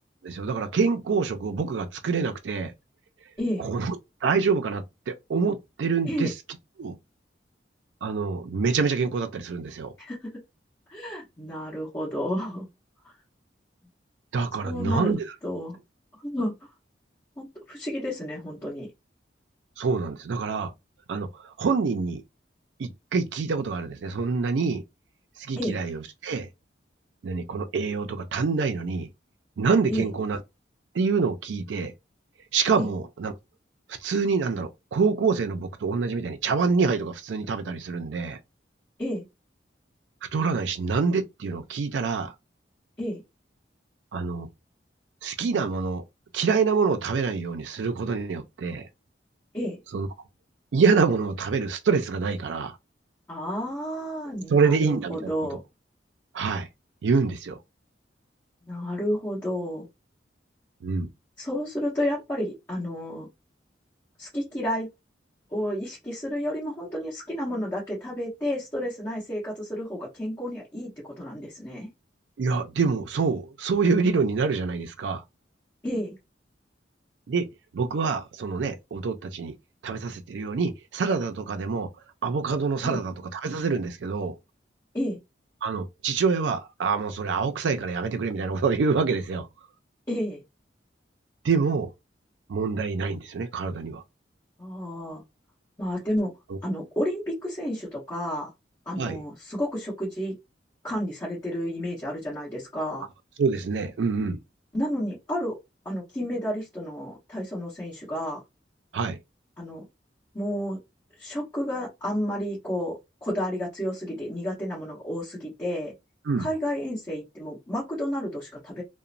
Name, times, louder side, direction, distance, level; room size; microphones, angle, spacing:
voice 1, 0.2-2.7 3.6-6.3 6.8-7.0 8.0-9.9 14.3-15.3 19.8-20.7 21.1-22.2 22.8-24.8 25.4-26.5 27.2-29.1 29.6-30.4 30.9-31.9 32.5-33.3 34.0-38.4 40.3-42.3 44.1-44.5 45.2-46.0 46.3-48.9 49.9-50.1 50.7-52.8 54.5-55.3 56.3-56.7 57.0-57.6 60.8-61.1 72.4-75.2 77.3-77.5 77.7-79.5 79.8-81.9 82.2-84.4 85.6-89.5 91.4-91.9 92.5-94.0 99.0-99.2 103.4-104.4 108.9-109.2 116.3-116.5, right 5 dB, 75° right, 0.4 m, -26 dB
voice 2, 3.4-3.7 6.1-6.3 10.0-10.2 10.9-12.7 14.6-15.1 15.4-15.8 16.2-16.5 17.4-18.9 25.6-25.8 29.9-30.1 32.7-32.9 39.0-39.2 43.0-43.2 49.5-49.8 53.3-55.6 58.7-59.9 61.4-63.3 64.2-64.9 65.5-71.9 75.8-76.2 82.8-83.0 84.9-85.2 90.1-90.4 94.6-95.2 95.8-96.3 96.6-98.5 98.8-100.3 100.8-103.1 104.7-105.6 105.8-108.4 109.6-109.8 110.3-110.8 111.2-115.9 116.4-118.8, equal, 20° left, 1.3 m, -31 dB
2.9 x 2.1 x 2.5 m
head